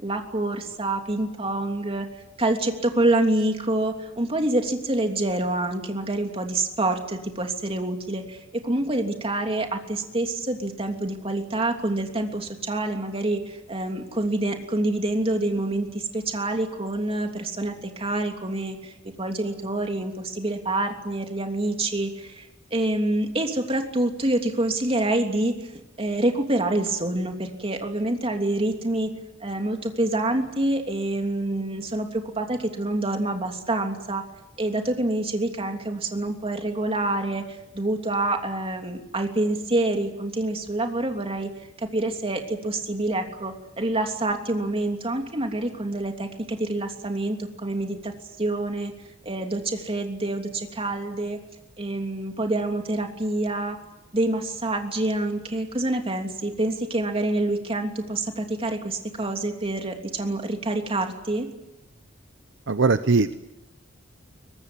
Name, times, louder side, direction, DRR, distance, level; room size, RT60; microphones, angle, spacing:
voice 1, 0.0-2.1 2.4-8.4 8.6-18.9 19.2-22.5 22.7-25.5 26.0-29.1 29.4-34.2 34.6-37.4 37.7-41.5 41.8-48.9 49.2-51.4 51.8-53.8 54.1-61.5, right 2 dB, 30° right, 4 dB, 3.1 m, -26 dB
voice 2, 62.7-63.3, right 4 dB, 65° right, 11 dB, 0.8 m, -20 dB
23.5 x 19.5 x 9.6 m, 0.91 s
head